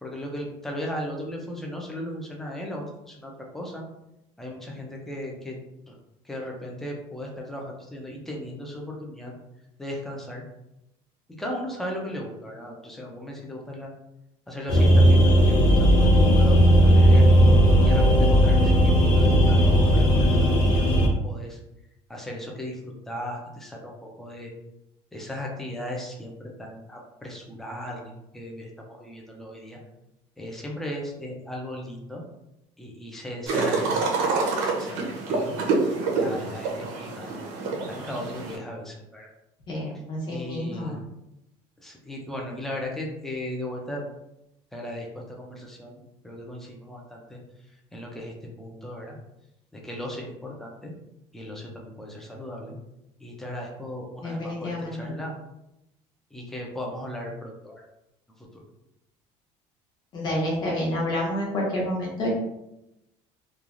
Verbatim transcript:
Porque lo que tal vez al otro le funcionó, solo le funciona a él, a otro funciona otra cosa. Hay mucha gente que, que, que de repente puede estar trabajando, estudiando y teniendo su oportunidad de descansar. Y cada uno sabe lo que le gusta, ¿verdad? Yo sé, vos me decís, te gusta la, hacer la siesta, a mí me gusta jugar videojuegos, me gusta leer, y de repente encontrar ese tiempo de una hora, una hora al día, donde podés hacer eso que disfrutás, que te saca un poco de de esas actividades siempre tan apresuradas que estamos viviendo hoy día. Eh, siempre es eh, algo lindo y, y se, se, se la, la energía tan caótico que es a veces, ¿verdad? Eh, así Y, mismo. y bueno, y la verdad que eh, de vuelta te agradezco esta conversación. Creo que coincidimos bastante en lo que es este punto, ¿verdad? De que el ocio es importante y el ocio también puede ser saludable. Y te agradezco una vez más por esta Definitivamente. charla y que podamos hablar pronto, ¿verdad? En un futuro. Dale, está bien. Hablamos en cualquier momento y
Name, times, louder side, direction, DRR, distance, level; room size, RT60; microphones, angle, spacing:
voice 1, 0.0-3.8 4.4-5.6 5.9-6.0 6.2-9.3 9.8-10.4 11.4-13.9 14.5-17.3 17.8-21.6 22.1-24.5 25.1-29.8 30.4-32.2 32.8-35.5 36.1-37.4 37.9-39.3 40.3-41.0 41.8-44.0 44.7-45.9 46.2-47.4 47.9-49.2 49.7-50.9 51.3-52.7 53.2-55.3 56.3-57.8 58.4-58.6, left 1 dB, ahead, -1 dB, 0.4 m, -37 dB
sound 1, 14.7-21.1, equal, 85° left, 0.7 m, -17 dB
sound 2, 33.5-38.6, right 3 dB, 80° right, 0.7 m, -27 dB
voice 2, 39.7-41.0 54.2-55.1 60.1-62.3, left 1 dB, 35° left, -4 dB, 0.9 m, -29 dB
3.1 x 2.3 x 2.4 m, 0.88 s
cardioid pair, 170°, 13 cm